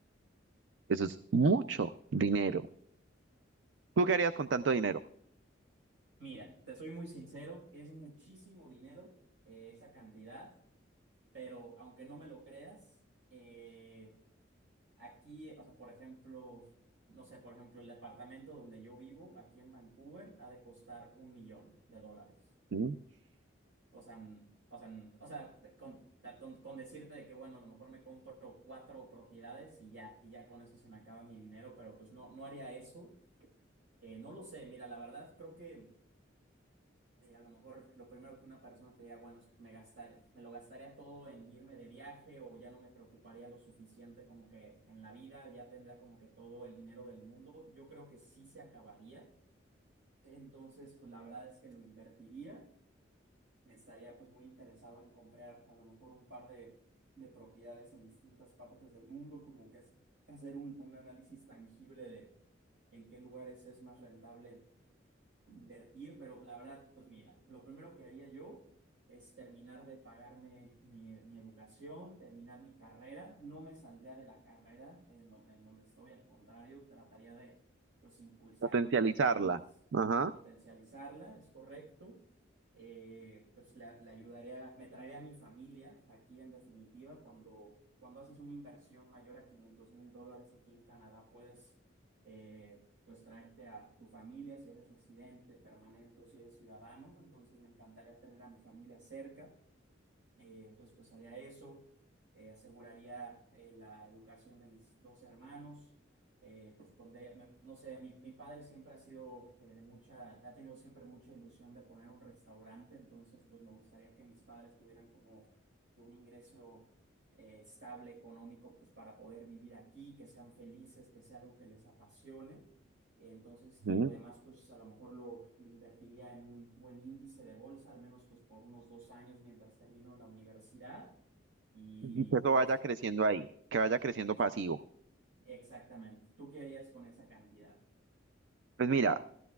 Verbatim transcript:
Eso es mucho dinero. ¿Tú qué harías con tanto dinero? Mira, te soy muy sincero, es muchísimo dinero eh, esa cantidad, pero aunque no me lo creas, eh, aquí, o sea, por ejemplo, no sé, por ejemplo, el departamento donde yo vivo, aquí en Vancouver, ha de costar un millón de dólares. ¿Mm? O sea, o sea, o sea con, con, con, decirte de que, bueno, a lo mejor me compro cuatro propiedades y ya, y ya con eso se me acaba mi dinero, pero pues no, no haría eso. Eh, no lo sé, mira, la verdad creo que eh, a lo mejor lo primero que una persona te diría, bueno, me, gastar, me lo gastaría todo en irme de viaje o ya no me preocuparía lo suficiente como que en la vida, ya tendría como que todo el dinero del mundo. Yo creo que sí se acabaría. Entonces, pues la verdad es que lo invertiría. Estaría pues muy interesado en comprar a lo mejor un par de, de propiedades en distintas partes del mundo, como que es, hacer un, un análisis tangible de en qué lugares es más rentable invertir, pero la verdad, pues mira, lo primero que haría yo es terminar de pagarme mi, mi educación, terminar mi carrera, no me saldría de la carrera en donde, en donde estoy, al contrario, trataría de pues impulsarla un poco Potencializarla. más, Ajá. potencializarla, es correcto. Eh, pues le, le ayudaría, me traería a mi familia aquí en definitiva. Cuando, cuando haces una inversión mayor a quinientos mil dólares aquí en Canadá, puedes eh, pues traerte a tu familia si eres residente, permanente o si eres ciudadano. Entonces me encantaría tener a mi familia cerca. Eh, entonces pues haría eso, eh, aseguraría eh, la educación de mis dos hermanos. Eh, pues pondré, no sé, mi, mi padre siempre ha sido eh, de mucha, ha tenido siempre mucha ilusión de poner un restaurante, entonces pues me gustaría que mis padres tuvieran como un ingreso eh, estable, económico, pues para poder vivir aquí, que sean felices, que sea algo que les apasione. Eh, entonces, y lo Ujú. demás, pues a lo mejor lo, lo invertiría en un buen índice de bolsa, al menos pues por unos dos años mientras termino la universidad. Y que Y eso vaya pues creciendo ahí, que vaya creciendo pasivo. exactamente. ¿Tú qué harías con esa cantidad? Pues mira.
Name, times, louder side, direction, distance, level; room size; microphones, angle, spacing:
voice 1, 0.9-2.7 4.0-5.0 22.7-22.9 78.7-79.6 79.9-80.3 123.9-124.1 132.0-133.5 133.7-134.8 138.8-139.2, right 4 dB, 65° right, 0.4 m, -29 dB
voice 2, 6.2-9.2 9.4-10.6 11.3-12.9 13.3-14.2 15.0-16.7 17.1-22.4 23.9-33.5 34.0-35.9 37.2-49.3 50.2-52.7 53.6-56.8 57.2-60.0 60.3-62.3 62.9-64.7 65.5-68.7 69.1-77.6 78.0-79.7 80.3-82.2 82.7-91.7 92.2-99.6 100.4-101.9 102.3-105.9 106.4-115.5 116.0-116.9 117.3-122.7 123.2-131.2 131.7-132.7 134.3-134.7 135.4-137.8, right 3 dB, 85° right, 4.8 m, -52 dB
18.0 x 13.0 x 2.3 m
head